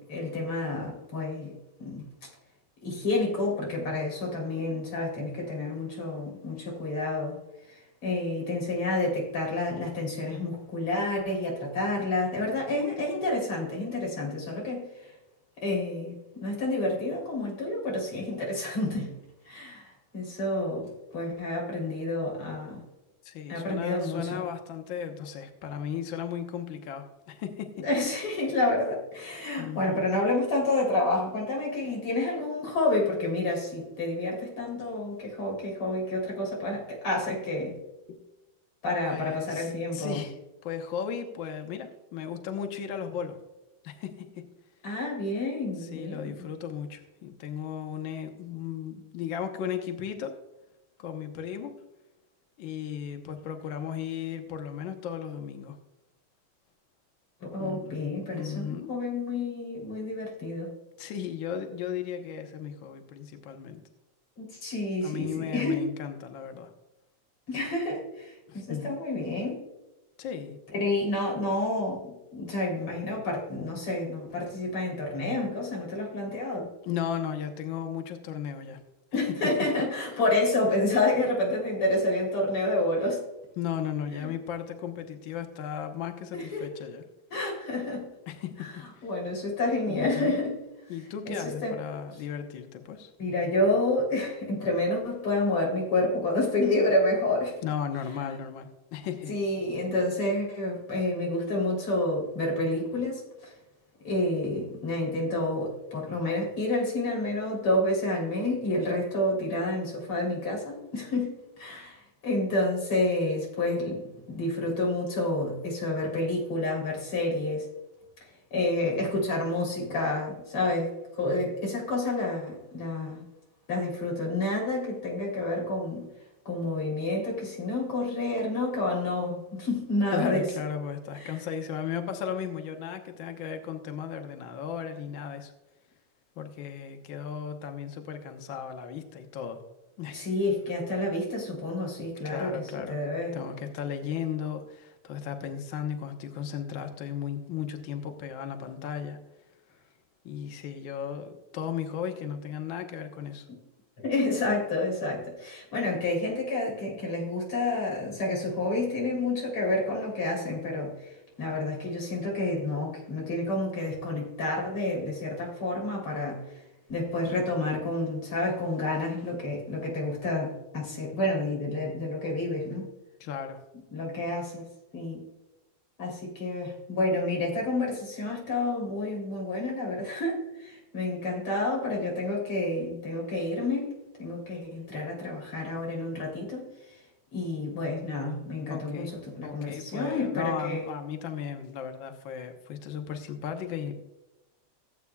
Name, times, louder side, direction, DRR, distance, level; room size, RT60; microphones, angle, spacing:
voice 1, 0.1-1.5 1.8-2.0 2.8-7.4 7.7-14.9 15.6-19.2 19.4-22.8 23.5-24.4 27.8-37.8 38.8-40.2 44.8-46.5 57.4-60.7 64.4-65.7 67.5-69.6 70.7-76.7 79.1-83.2 84.1-84.3 86.3-86.7 87.3-88.1 89.0-90.6 91.3-91.7 93.2-97.6 98.3-98.4 99.3-103.5 104.0-111.3 111.6-114.0 114.3-117.7 118.5-123.2 123.7-126.0 126.5-130.4 131.1-131.3 140.1-143.4 154.0-166.4 166.9-172.9 173.9-174.7 174.9-175.2 176.0-183.9 184.2-186.7 187.3-190.9, left 2 dB, 45° left, -2 dB, 4.1 m, -29 dB
voice 2, 23.2-27.8 29.6-30.1 38.1-38.2 39.0-43.4 43.8-44.2 45.8-50.4 51.0-51.7 52.6-55.8 57.6-58.0 58.3-58.9 61.0-63.8 65.0-66.7 68.5-68.9 70.2-70.6 76.8-78.8 83.6-87.0 88.3-89.1 89.9-90.4 90.9-93.1 97.6-99.4 130.1-135.5 136.4-139.6 140.0-140.3 142.2-143.0 143.3-149.2 150.2-153.5 173.2-173.6 188.7-189.1 189.4-193.9, left 8 dB, 85° left, 5 dB, 1.0 m, -35 dB
17.0 x 8.4 x 2.3 m, 0.96 s
omnidirectional pair, 3.5 m